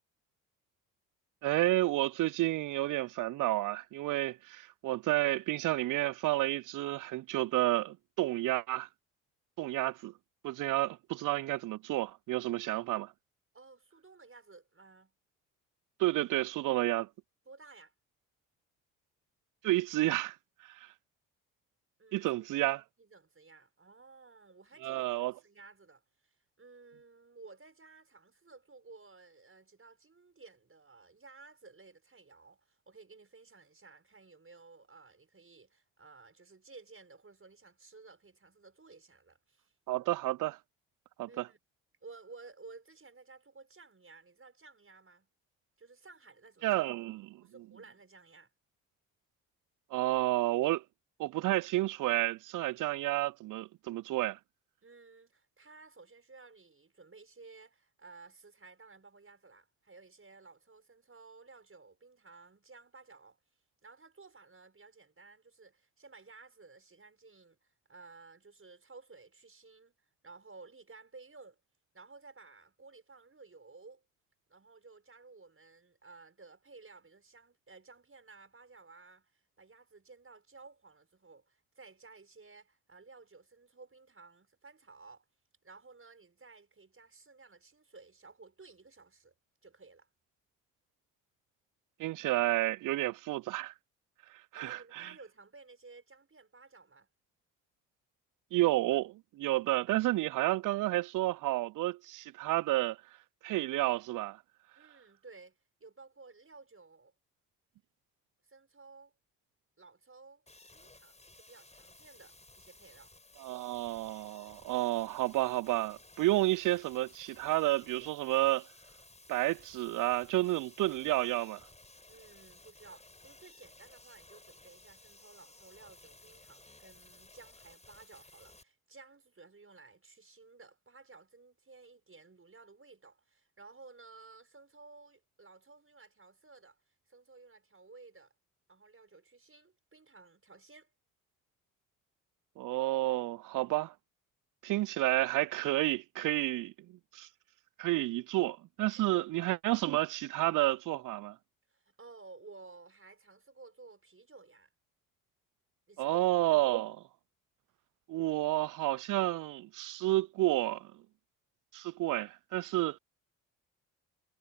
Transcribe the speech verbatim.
哎，我最近有点烦恼啊，因为我在冰箱里面放了一只很久的冻鸭，冻鸭子，不知道不知道应该怎么做，你有什么想法吗？哦，速冻的鸭子吗？对对对，速冻的鸭子，多大呀？就一只鸭，一嗯，整只鸭。一整只鸭。哦，我还挺喜呃，我欢吃鸭子的。嗯，我在家尝试着做过呃几道经典的鸭子类的菜肴，我可以给你分享一下，看有没有呃你可以呃就是借鉴的，或者说你想吃的，可以尝试着做一下的。好的好的好嗯，的，我我我之前在家做过酱鸭，你知道酱鸭吗？就是上海的那种酱，不是湖南的酱鸭。哦，我我不太清楚哎，上海酱鸭怎么怎么做呀？嗯，它首先需要你准备一些呃食材，当然包括鸭子啦，还有一些老抽、生抽、料酒、冰糖、姜、八角。然后它做法呢比较简单，就是先把鸭子洗干净，呃，就是焯水去腥，然后沥干备用，然后再把锅里放热油，然后就加入我们呃的配料，比如说香呃姜片呐、八角啊，把鸭子煎到焦黄了之后，再加一些啊、呃料酒、生抽、冰糖、翻炒，然后呢，你再可以加适量的清水，小火炖一个小时就可以了。听起来有点复杂。呃，你们家有常备那些姜片、八角吗？有有的，但是你好像刚刚还说好多其他的配料是吧？嗯，对，有包括料酒、生抽、老抽、冰糖是比较常见的一些配料。哦哦，好吧好吧，不用一些什么其他的，比如说什么白芷啊，就那种炖料要吗？嗯，不需要，因为最简单的话，你就准备一下生抽、老抽、料酒、冰糖跟姜还有八角好了。姜是主要是用来去腥的，八角增添一点卤料的味道。然后呢，生抽、老抽是用来调色的，生抽用来调味的，然后料酒去腥，冰糖调鲜。哦，好吧，听起来还可以，可以可以一做，但是你还有什么其他的做法吗？哦，我还尝试过做啤酒鸭，你吃过啤酒鸭吗？哦。我好像吃过，吃过哎，但是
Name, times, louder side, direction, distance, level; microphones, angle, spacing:
voice 1, 1.4-8.9 9.6-10.1 10.4-13.1 16.0-17.1 19.6-20.4 20.6-20.9 22.1-22.8 24.8-25.4 39.9-40.6 41.2-41.5 46.6-47.4 49.9-50.8 51.2-54.4 92.0-93.7 94.5-95.1 98.5-103.0 103.4-104.4 113.4-118.7 119.3-121.6 142.6-143.9 144.6-147.3 147.8-151.4 156.0-157.0 158.1-160.9 161.7-163.0, right 17 dB, 50° right, 0.5 m, -30 dB
voice 2, 13.5-15.1 17.5-17.9 22.0-22.3 23.0-39.7 41.3-41.6 42.0-45.3 45.8-46.8 47.4-48.5 54.8-63.4 63.8-71.6 71.9-74.0 74.5-85.2 85.6-89.3 89.6-90.1 94.5-97.1 104.8-107.1 108.4-109.1 109.8-110.5 110.7-111.2 111.5-113.1 122.1-138.3 138.7-140.9 149.1-149.2 151.7-154.7 155.9-156.2, right 4 dB, 30° right, 7.1 m, -55 dB
sound 1, 110.5-128.6, left 2 dB, 15° left, 6.0 m, -57 dB
hypercardioid pair, 45°, 41 cm